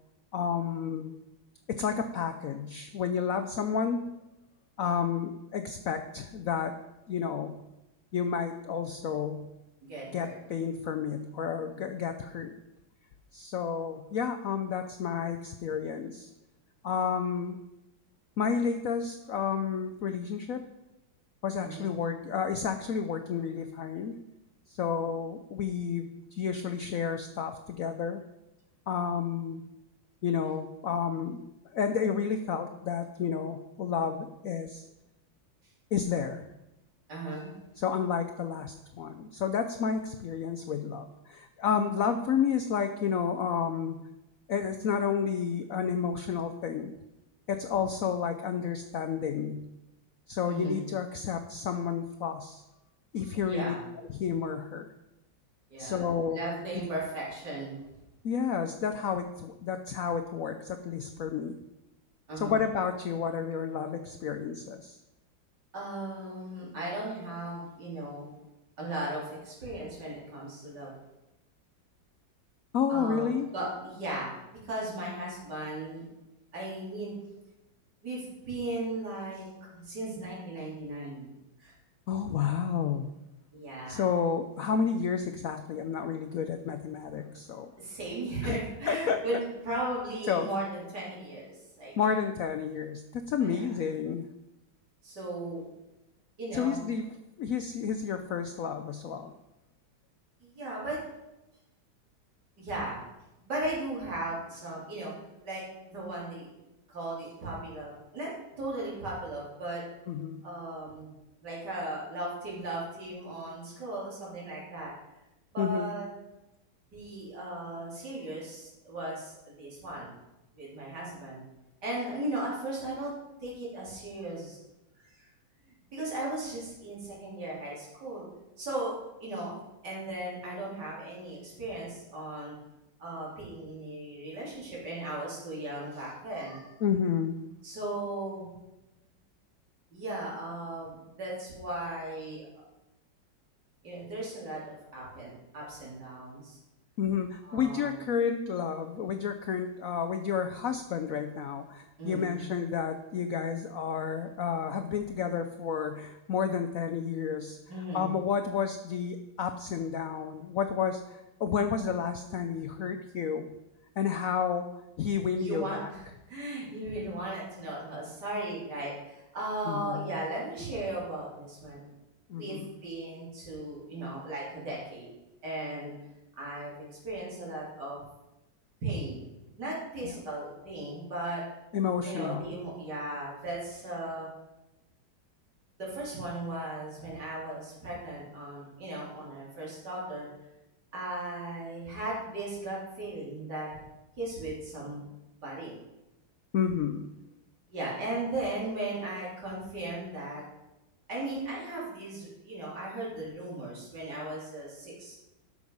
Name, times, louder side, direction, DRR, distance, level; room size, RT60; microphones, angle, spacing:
voice 1, 0.3-1.2 1.7-4.2 4.8-6.8 7.1-7.6 8.1-9.4 10.1-12.6 13.3-16.3 16.8-17.6 18.4-20.6 21.4-24.2 24.7-28.2 28.9-29.6 30.2-31.4 31.7-34.8 35.9-36.5 37.8-44.0 44.5-46.9 47.5-49.6 50.3-52.6 53.1-53.7 54.1-54.9 55.8-56.4 58.2-61.6 62.4-65.0 72.7-73.5 82.1-83.1 83.9-87.7 88.4-88.6 88.9-89.2 90.3-90.5 92.0-94.3 96.5-97.1 97.4-99.3 110.1-110.4 115.6-115.9 136.8-137.4 147.0-157.6 157.9-163.5 164.0-164.7 165.0-165.9 169.7-170.1 172.3-172.6 180.0-180.1 181.7-182.5 196.5-197.1, left 7 dB, 75° left, 8 dB, 0.7 m, -31 dB
voice 2, 9.9-10.4 21.6-21.9 37.1-37.5 50.5-50.8 53.4-53.8 55.7-57.7 62.3-62.5 65.7-68.3 68.8-70.9 72.9-73.3 73.5-76.0 76.5-77.1 78.0-81.7 83.5-84.0 87.8-92.0 93.4-93.6 95.0-95.7 96.4-96.8 100.4-101.0 102.6-103.0 103.4-105.1 105.4-106.5 106.9-109.8 110.4-111.1 111.4-114.9 115.5-116.1 116.9-120.1 120.5-121.4 121.8-123.2 123.4-124.6 125.0-125.3 125.7-128.2 128.6-129.5 129.8-132.5 133.0-136.7 137.6-138.5 139.9-142.5 143.8-146.6 147.4-148.0 152.0-152.4 157.7-158.2 165.3-171.9 172.3-175.1 175.4-175.9 176.4-178.0 178.8-179.2 179.6-181.4 182.0-184.3 185.8-190.3 190.9-193.8 194.2-195.0 195.4-195.7 197.7-200.4 201.1-205.2, right 1 dB, 55° right, -5 dB, 3.7 m, -37 dB
12.0 x 6.3 x 5.4 m, 0.94 s
omnidirectional pair, 2.1 m